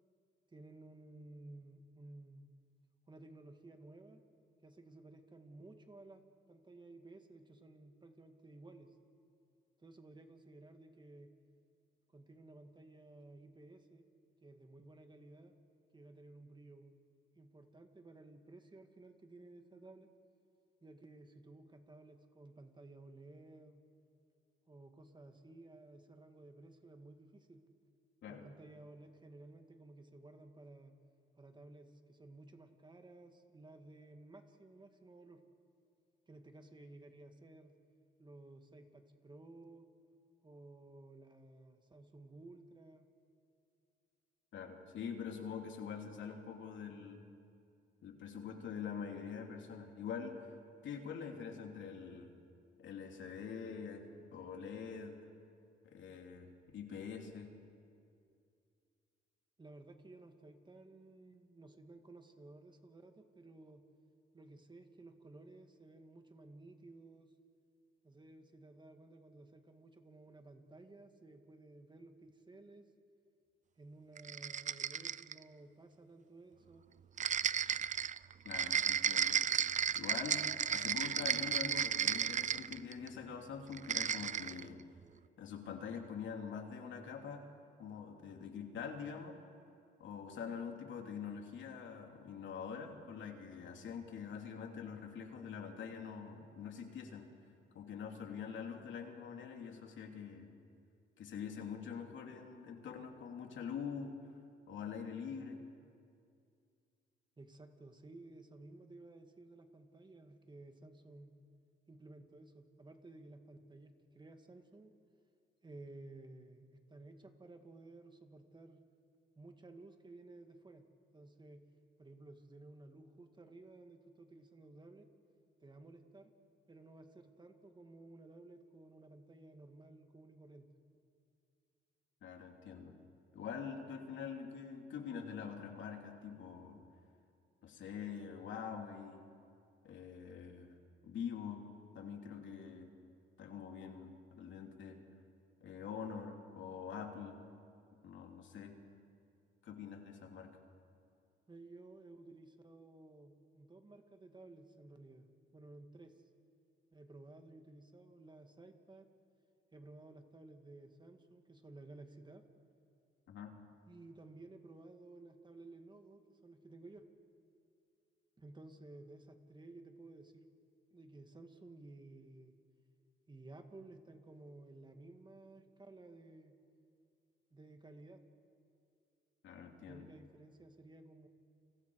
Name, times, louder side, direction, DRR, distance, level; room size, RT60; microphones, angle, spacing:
voice 1, 0.5-2.5 3.1-4.2 4.6-6.2 6.5-9.0 9.8-11.3 12.1-14.0 14.4-15.5 15.9-17.0 17.4-20.1 20.8-23.8 24.7-27.6 28.3-30.9 31.4-35.4 36.3-37.8 38.2-39.9 40.4-43.1 59.6-63.8 64.3-67.3 68.0-72.9 73.8-76.8 107.4-111.3 111.9-114.9 115.6-118.8 119.4-120.9 121.1-121.7 122.0-125.1 125.6-126.3 126.7-130.6 151.5-155.3 155.5-156.2 156.9-159.1 159.7-162.4 163.9-167.1 168.4-170.5 170.9-172.6 173.3-176.6 177.5-178.2 179.9-181.3, right 2 dB, 25° right, 5 dB, 2.1 m, -56 dB
voice 2, 44.5-47.3 48.0-50.4 50.8-52.3 52.8-55.2 55.8-57.5 78.4-79.5 79.9-84.8 85.4-87.5 87.8-89.4 90.0-97.3 97.7-100.5 101.2-104.1 104.7-105.6 132.2-132.9 133.3-136.8 137.6-139.2 139.8-140.7 141.0-141.6 141.9-142.9 143.4-145.0 145.6-147.4 148.0-148.8 149.6-150.5 163.3-163.5 179.4-180.1, left 6 dB, 70° left, 2 dB, 3.0 m, -45 dB
sound 1, 74.2-75.4 77.2-83.1 83.7-84.6, right 8 dB, 40° right, 0.5 m, -34 dB
29.5 x 26.5 x 4.9 m, 2.4 s
cardioid pair, 90°, 20 cm